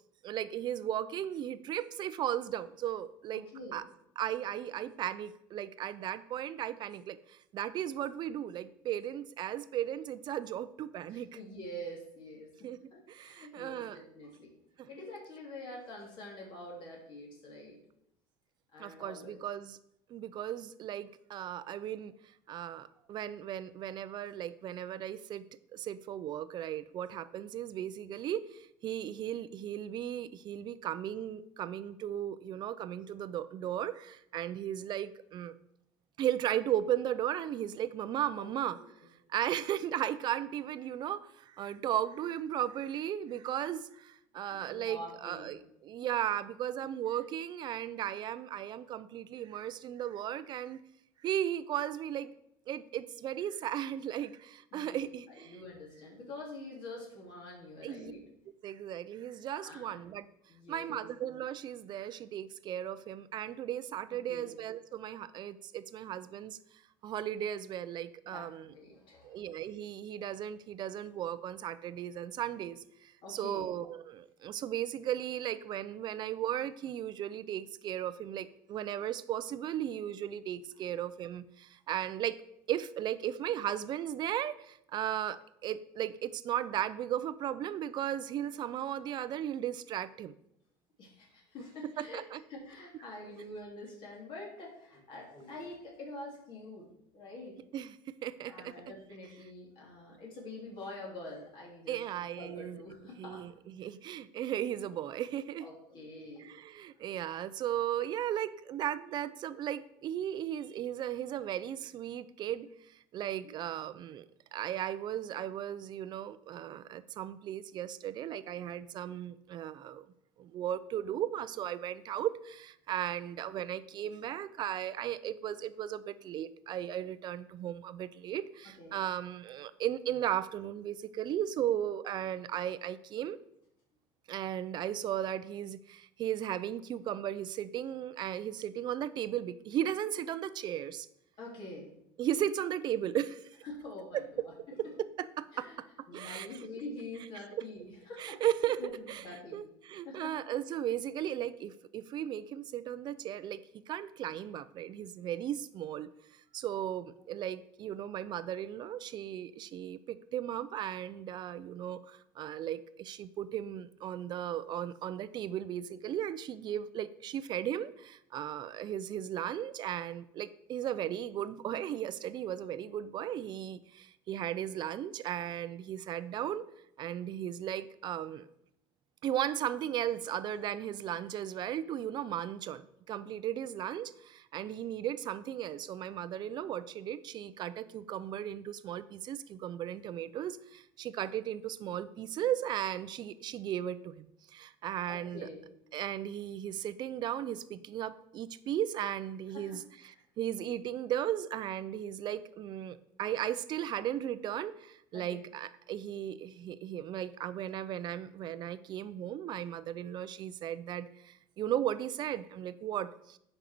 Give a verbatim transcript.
Like he's walking, he trips, he falls down. So like I, Okay. I i i panic. Like at that point I panic. Like that is what we do. Like parents, as parents, it's our job to panic. Yes, yes. Yes, uh, definitely. It is actually they are concerned about their kids, right? of And course, always. because because like uh, I mean, uh, when when whenever like whenever I sit sit for work, right, what happens is basically he he'll he'll be he'll be coming coming to, you know, coming to the do- door, and he's like, mm, he'll try to open the door and he's like, mama, mama. And I can't even, you know, uh, talk to him properly because uh, like uh, Walking. yeah, because I'm working and i am i am completely immersed in the work, and he he calls me like, it it's very sad. Like Yes, I do understand because he is just one, you yes, right? exactly. He's just one. And But my yes, mother-in-law, she's there. She takes care of him. And today is Saturday as well, okay, so my hu- it's it's my husband's holiday as well. Like that's um, great. yeah, he he doesn't he doesn't work on Saturdays and Sundays. Okay, So so basically, like when when I work, he usually takes care of him. Like whenever it's possible, he usually takes care of him. And like if like if my husband's there, uh it like it's not that big of a problem because he'll somehow or the other he'll distract him. I do understand, but uh, like it was cute, right? And definitely, uh, it's a baby boy or girl. I just Yeah, forgot he's, to. he, he he's a boy. Okay. Yeah, so yeah, like that that's a like he he's he's a he's a very sweet kid. Like um i i was i was you know, uh, at some place yesterday. Like I had some uh, work to do, uh, so I went out, and when I came back, i i it was it was a bit late. I i returned home a bit late, Okay. um in in the afternoon basically. So and i i came and I saw that he's he's having cucumber. He's sitting, uh, he's sitting on the table. Bec- he doesn't sit on the chairs, Okay. he sits on the table. Oh my God. Nice way he is nutty. Nutty. Uh, so basically, like if if we make him sit on the chair, like he can't climb up, right? He's very small. So like, you know, my mother-in-law, she she picked him up, and uh, you know, uh, like she put him on the on on the table basically, and she gave, like she fed him uh, his his lunch. And like he's a very good boy. Yesterday he was a very good boy. He he had his lunch and he sat down, and he's like, um he wants something else other than his lunch as well to, you know, munch on. He completed his lunch and he needed something else. So my mother-in-law, what she did, she cut a cucumber into small pieces, cucumber and tomatoes. She cut it into small pieces and she she gave it to him. and Okay. and he he's sitting down, he's picking up each piece, and he's he's eating those, and he's like, mm, i i still hadn't returned. Like Okay. uh, he, he he like uh, when i when i'm when I came home, my mother-in-law, she said that, you know what he said? I'm like, what?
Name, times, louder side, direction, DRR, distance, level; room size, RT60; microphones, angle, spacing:
voice 1, 0.2-3.4 3.7-3.8 4.2-11.3 12.6-12.8 13.1-14.0 14.8-14.9 18.8-19.8 20.1-22.2 22.5-25.4 25.7-35.6 36.2-38.8 39.3-50.8 51.2-52.3 52.7-55.6 57.8-58.1 58.6-60.3 60.7-66.6 67.0-68.7 69.2-82.4 82.7-90.3 92.0-92.4 97.7-98.9 101.9-102.8 103.2-105.7 106.4-114.2 114.5-120.1 120.4-133.4 134.3-141.1 142.2-143.6 144.1-144.5 144.8-146.5 147.5-147.6 148.2-148.8 149.1-149.2 149.5-176.6 177.0-178.5 179.2-195.5 195.9-199.8 200.4-213.4, right 11 dB, 45° right, 15 dB, 0.6 m, -36 dB
voice 2, 3.3-3.8 11.1-14.5 14.9-17.8 18.7-19.4 38.4-38.5 38.7-39.1 44.5-45.5 47.1-47.2 54.7-58.2 59.6-60.0 60.5-61.1 64.1-64.5 68.2-69.4 73.2-73.7 80.8-80.9 91.0-92.2 92.5-97.6 98.5-102.1 102.4-103.5 105.6-106.5 128.8-129.0 141.4-141.9 143.6-144.9 145.5-145.8 146.1-148.4 148.8-149.6 150.0-150.3 195.1-195.7 199.5-200.1 205.1-205.4, left 1 dB, 50° left, -2 dB, 3.4 m, -46 dB
9.1 x 5.5 x 6.0 m, 0.76 s
supercardioid pair, 120°, 11 cm